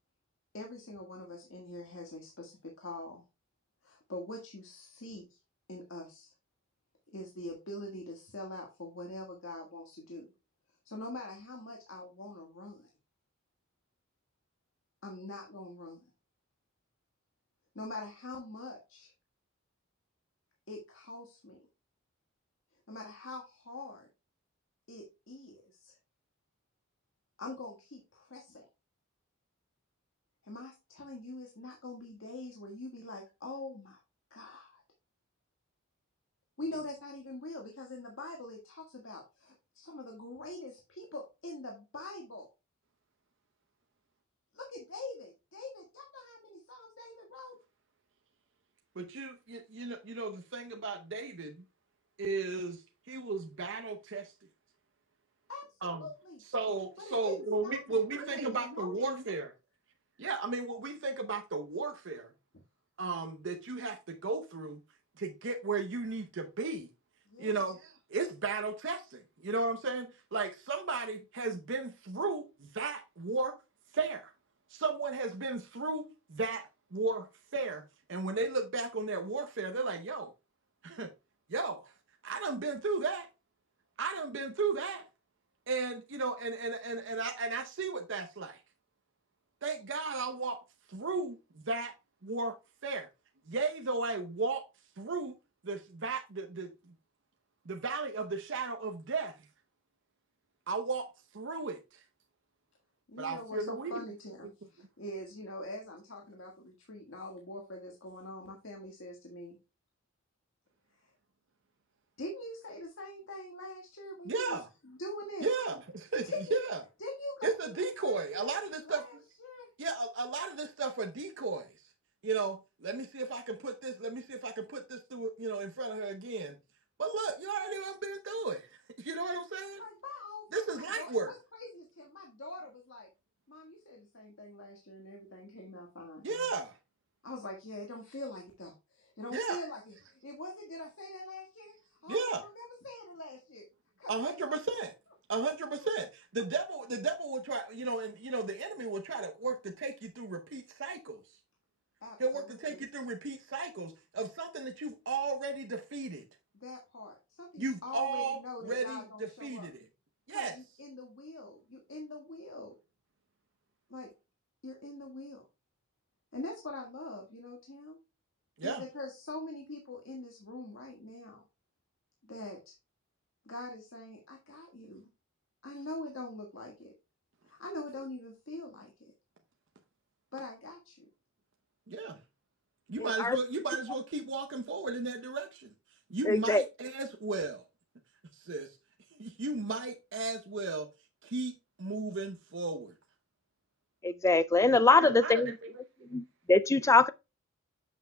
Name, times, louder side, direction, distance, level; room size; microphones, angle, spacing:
voice 1, 0.5-3.2 3.8-5.4 5.7-6.3 7.1-10.3 10.9-12.9 15.0-16.1 17.8-19.1 20.7-21.6 22.9-24.1 24.9-26.0 27.4-28.7 30.4-34.0 34.3-34.8 36.6-42.5 44.5-47.6 55.5-56.4 57.0-59.0 67.3-67.6 103.1-109.6 111.0-111.1 112.2-115.5 116.2-116.6 117.0-119.7 129.7-133.1 133.5-136.3 137.2-143.7 144.0-144.6 152.0-152.8 156.5-159.7 160.3-162.7 163.9-164.1 164.6-165.4 166.3-168.0 168.6-171.4 172.2-172.8 173.5-175.1 175.6-176.9 177.5-179.1 180.3-181.1, left 2 dB, 70° left, 1.6 m, -44 dB
voice 2, 49.0-51.6 52.2-54.3 55.8-56.0 56.5-59.5 60.2-62.3 63.0-64.8 65.2-66.9 67.4-73.6 73.9-74.3 74.7-77.8 78.1-80.3 80.8-81.1 81.5-81.9 82.2-83.3 84.0-85.1 85.7-88.6 89.6-90.6 90.9-91.9 92.2-92.6 92.8-93.1 93.5-94.6 95.0-95.3 95.6-96.7 97.7-99.4 100.7-102.0 103.2-104.0 114.3-114.7 115.4-116.8 117.4-119.0 119.8-121.7 122.2-126.6 127.0-128.7 129.0-129.8 130.5-131.3 136.2-136.8 139.3-139.6 142.1-142.4 144.1-144.9 145.3-151.2 152.2-156.2 157.6-158.4 158.6-159.7 160.3-160.5 168.6-168.8 181.9-182.2 182.9-185.7 186.1-187.6 188.3-188.8 189.2-190.9 191.2-192.9 194.9-195.8 196.8-196.9, right 3 dB, 65° right, 0.8 m, -35 dB
voice 3, 186.3-186.6 194.0-195.5 196.1-197.1, left 3 dB, 15° left, 0.3 m, -23 dB
8.0 x 7.2 x 2.2 m
head